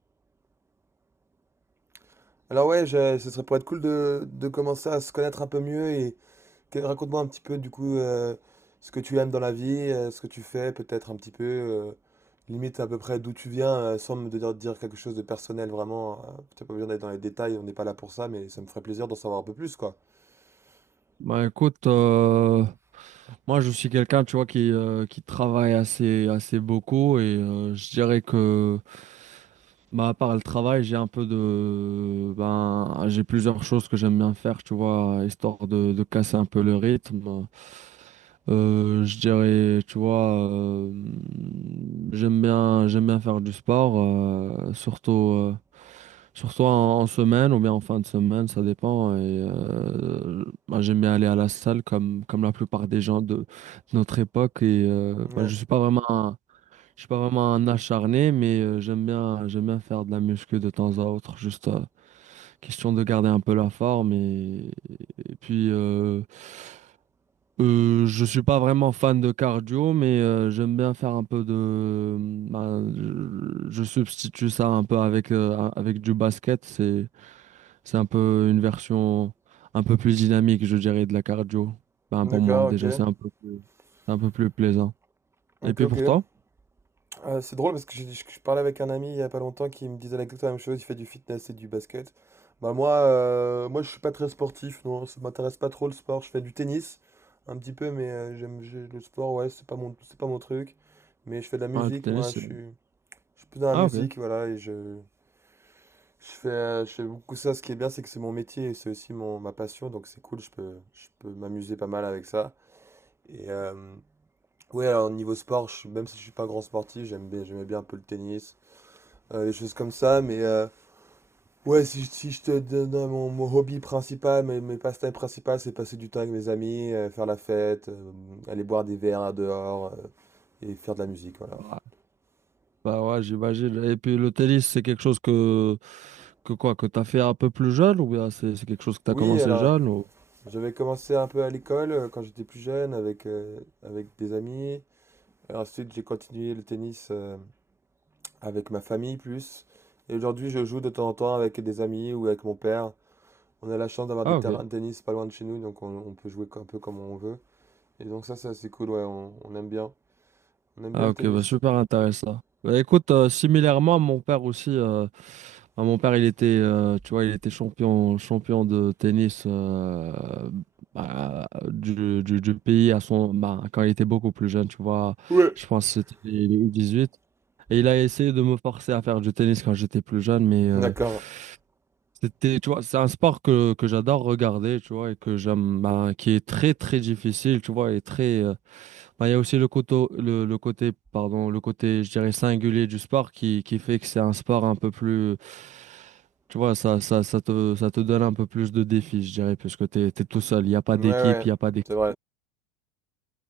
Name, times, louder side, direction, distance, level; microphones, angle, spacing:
voice 1, 2.5-6.1 6.7-8.4 8.9-12.0 12.5-19.9 55.2-55.5 82.2-83.0 85.6-86.1 87.1-92.1 92.6-96.9 97.5-100.7 101.3-102.7 103.5-105.0 106.2-112.5 113.3-114.0 114.7-119.0 119.3-120.7 121.6-130.1 130.6-131.6 139.1-139.7 140.4-144.8 145.5-147.5 148.4-149.6 150.1-152.9 153.6-157.4 158.0-159.9 160.8-161.4 175.3-175.6 180.7-181.2 201.0-201.5 201.9-202.2, right 3 dB, 15° right, 1.3 m, -29 dB
voice 2, 21.2-29.4 29.9-38.1 38.5-56.4 57.0-61.9 62.3-64.7 65.3-66.8 67.6-77.4 77.9-79.3 79.7-81.8 82.1-83.6 84.1-84.9 85.6-86.2 101.7-102.6 103.7-104.1 131.5-131.8 132.8-140.0 154.2-154.6 160.9-170.6 170.9-175.3 175.7-177.1 177.7-180.9 182.2-196.1 196.5-201.8, right 12 dB, 35° right, 1.1 m, -24 dB
hypercardioid pair, 95°, 20 cm